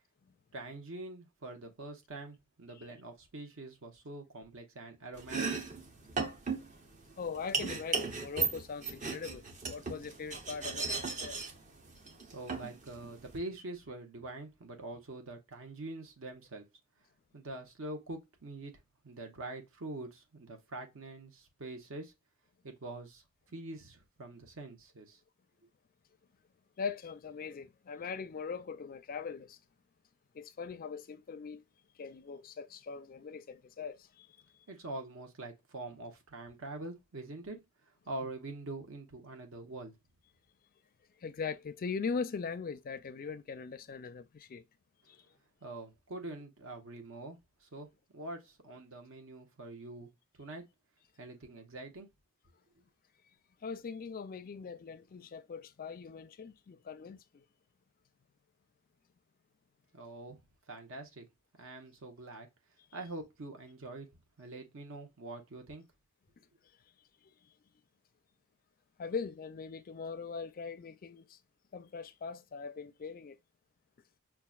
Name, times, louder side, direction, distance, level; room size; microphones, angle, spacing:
voice 1, 0.5-5.6 12.3-16.6 17.3-18.7 19.0-22.1 22.6-23.2 23.5-25.2 34.7-40.0 45.6-50.1 50.4-50.6 51.2-52.1 59.9-60.4 60.7-61.3 61.5-62.5 62.9-64.1 64.4-65.8, right 2 dB, 65° right, 1.0 m, -45 dB
Domestic sounds home sounds, 5.1-13.4, right 4 dB, 35° right, 0.7 m, -37 dB
voice 2, 7.2-11.4 26.8-29.6 30.3-31.6 32.0-34.3 41.2-44.6 45.1-45.2 53.6-57.4 69.0-71.4 71.7-73.4, left 5 dB, 40° left, 0.4 m, -41 dB
5.6 x 2.4 x 2.3 m
head